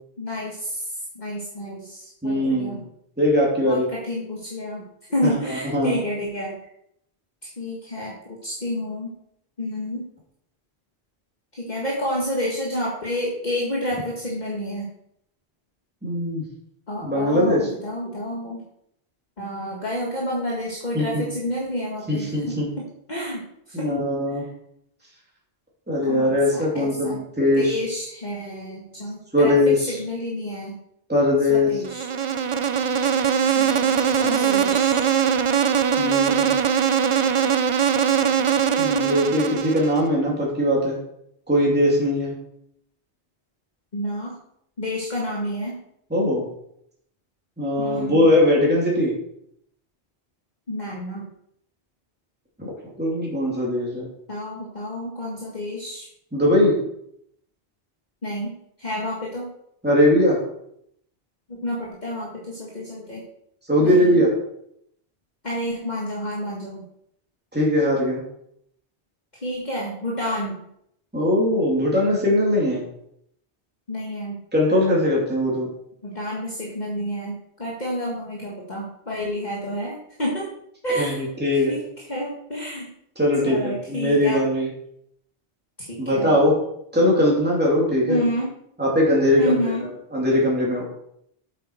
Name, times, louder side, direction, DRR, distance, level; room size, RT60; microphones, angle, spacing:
voice 1, 0.2-2.8 3.6-4.8 5.1-6.5 7.4-9.2 9.6-10.1 11.5-14.9 16.9-18.7 19.4-22.6 23.1-24.0 24.3-24.4 26.0-27.2 27.5-30.7 31.5-32.1 33.5-35.1 43.9-44.4 44.8-45.8 47.8-48.3 50.7-51.3 54.3-56.1 58.2-59.5 61.5-63.2 63.8-64.2 65.4-66.9 69.4-70.6 73.9-74.4 76.0-80.5 80.8-81.3 81.5-82.9 83.4-84.4 85.8-86.4 88.1-88.5 89.4-89.8, equal, 40° left, -4 dB, 1.9 m, -29 dB
voice 2, 2.2-2.8 3.2-3.8 5.2-6.0 16.0-16.4 17.0-17.6 20.9-21.2 22.1-22.7 23.7-24.4 25.9-27.8 29.3-30.0 31.1-31.8 36.0-36.5 38.8-41.0 41.5-42.3 46.1-46.4 47.6-49.1 53.0-54.1 56.3-56.8 59.8-60.4 63.7-64.3 67.5-68.2 71.1-72.8 74.5-75.7 81.0-81.7 83.2-84.7 86.0-86.5 86.9-88.2 88.8-89.6 90.1-90.8, left 1 dB, 10° right, -4 dB, 2.6 m, -20 dB
Insect, 31.8-40.1, right 7 dB, 45° right, 0.4 m, -21 dB
9.1 x 8.0 x 4.5 m, 0.74 s
omnidirectional pair, 1.1 m